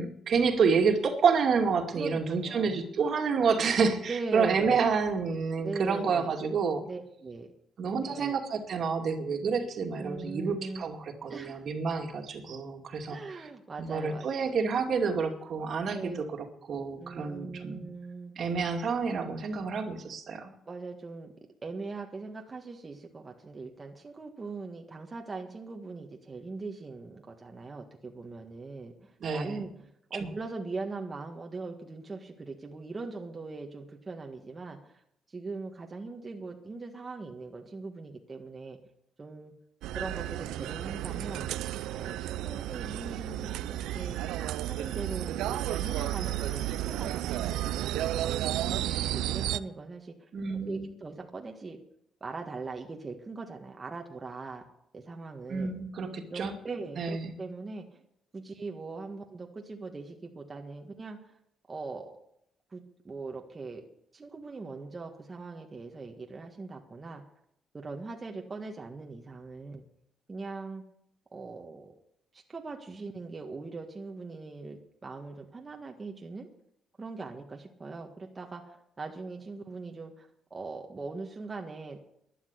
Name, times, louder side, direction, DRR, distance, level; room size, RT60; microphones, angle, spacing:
voice 1, 0.0-6.9 7.8-13.2 13.8-17.8 18.4-20.5 29.2-29.6 30.2-30.3 50.3-50.9 55.5-56.5 57.0-57.3, right 5 dB, 60° right, 4 dB, 2.4 m, -29 dB
voice 2, 1.9-2.7 4.1-4.9 5.6-6.3 6.8-7.5 8.0-8.4 10.0-10.9 11.3-11.7 13.1-14.5 15.9-16.3 17.0-18.4 20.6-21.3 21.6-35.0 35.3-38.8 39.2-39.5 39.9-41.4 41.9-44.2 44.7-51.8 52.2-54.6 54.9-55.7 56.3-58.0 58.3-61.3 61.7-62.1 62.7-63.8 64.1-67.2 67.7-69.8 70.3-70.8 71.3-71.9 72.3-76.5 77.0-82.0, right 3 dB, 30° right, 2 dB, 1.7 m, -40 dB
sound 1, 39.8-49.6, right 13 dB, 90° right, 0.5 m, -32 dB
12.0 x 11.0 x 8.1 m, 0.76 s
cardioid pair, 90°, 0 cm